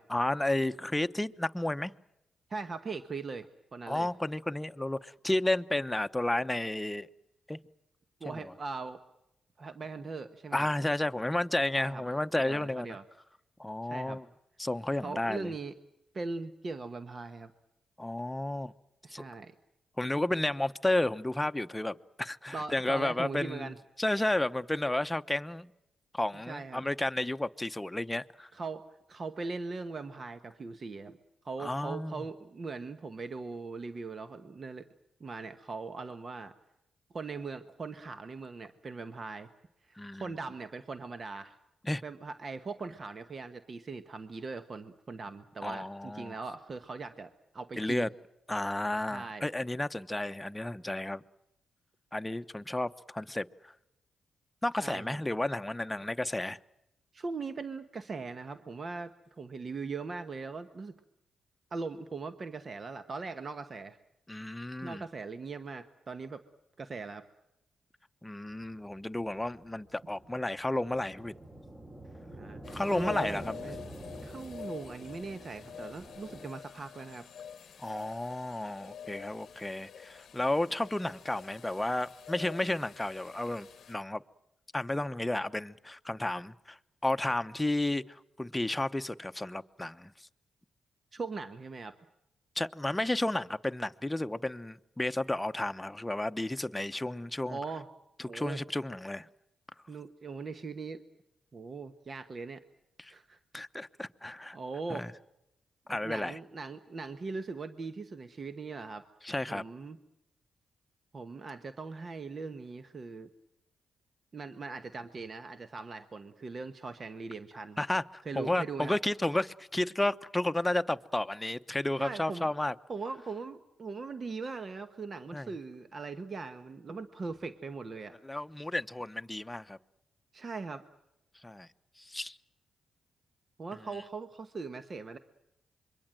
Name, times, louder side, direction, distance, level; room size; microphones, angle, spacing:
voice 1, 0.1-1.9 3.9-7.1 7.5-7.6 8.2-8.5 10.5-13.0 13.6-14.3 14.6-15.5 18.0-18.7 19.1-19.2 20.0-23.7 24.0-25.7 26.1-28.5 31.6-32.2 40.0-40.3 41.8-42.0 45.6-46.4 47.8-48.1 48.5-51.2 52.1-53.7 54.6-56.6 64.3-65.0 68.2-71.3 72.7-73.6 77.8-84.2 84.7-90.1 92.6-97.6 98.3-99.3 103.0-103.1 103.5-104.6 104.9-105.1 105.9-106.4 109.2-109.6 117.8-122.7 125.3-125.5 128.2-129.8 131.4-131.7 132.0-132.4, left 1 dB, 15° left, 0.9 m, -32 dB
voice 2, 2.5-3.5 3.7-4.1 8.2-9.0 9.6-10.7 11.7-12.0 12.3-13.0 13.8-14.2 15.0-15.7 16.1-17.5 19.0-19.5 22.5-23.8 26.5-26.8 28.5-28.8 29.1-31.2 31.4-34.8 35.2-36.5 37.1-39.5 39.9-41.6 42.0-48.1 49.1-49.4 54.8-55.2 57.1-60.9 61.7-64.0 64.8-66.4 66.8-67.2 72.4-73.8 74.2-77.2 91.1-92.0 97.5-97.9 98.3-98.6 99.9-101.0 101.5-102.6 103.1-103.4 104.5-105.1 106.0-109.0 109.5-110.0 111.1-113.3 114.3-117.8 118.2-119.0 122.0-122.5 122.9-128.2 130.3-130.8 133.6-135.2, right 4 dB, 50° right, 1.1 m, -40 dB
sound 1, 68.5-76.5, right 1 dB, 35° right, 5.2 m, -48 dB
sound 2, 72.6-84.0, left 8 dB, 70° left, 0.8 m, -47 dB
26.0 x 22.5 x 7.7 m
supercardioid pair, 50°, 0 cm